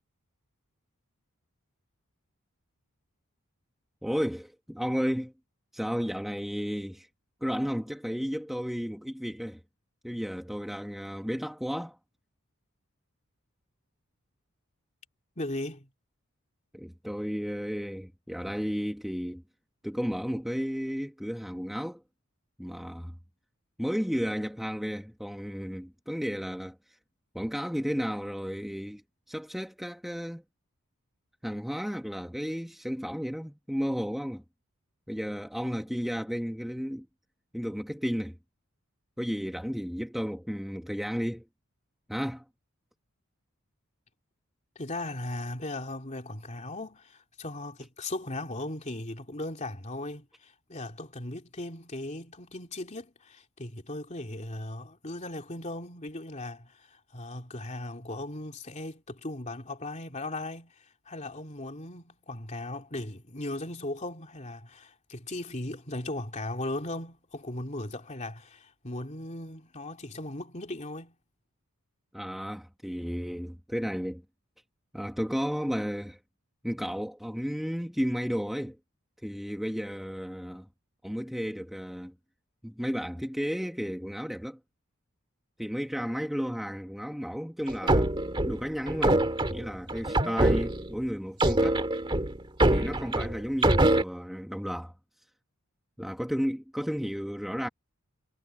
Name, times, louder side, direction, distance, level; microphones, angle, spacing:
voice 1, 4.0-5.3 5.7-7.1 7.4-9.6 10.0-12.0 16.7-19.4 19.8-22.0 22.6-23.1 23.8-26.8 27.3-29.0 29.3-30.4 31.4-34.4 35.1-37.1 37.5-38.4 39.2-41.5 42.1-42.4 72.1-74.2 74.9-76.2 76.6-78.8 79.2-80.7 81.0-82.1 82.6-84.6 85.6-88.1 88.4-89.2 89.5-91.8 92.7-94.9 96.0-97.7, equal, ahead, 1.2 m, -33 dB
voice 2, 15.4-15.9 44.7-71.2, left 2 dB, 30° left, 2.9 m, -38 dB
sound 1, 87.7-91.0 91.4-94.0, right 1 dB, 25° right, 2.3 m, -24 dB
head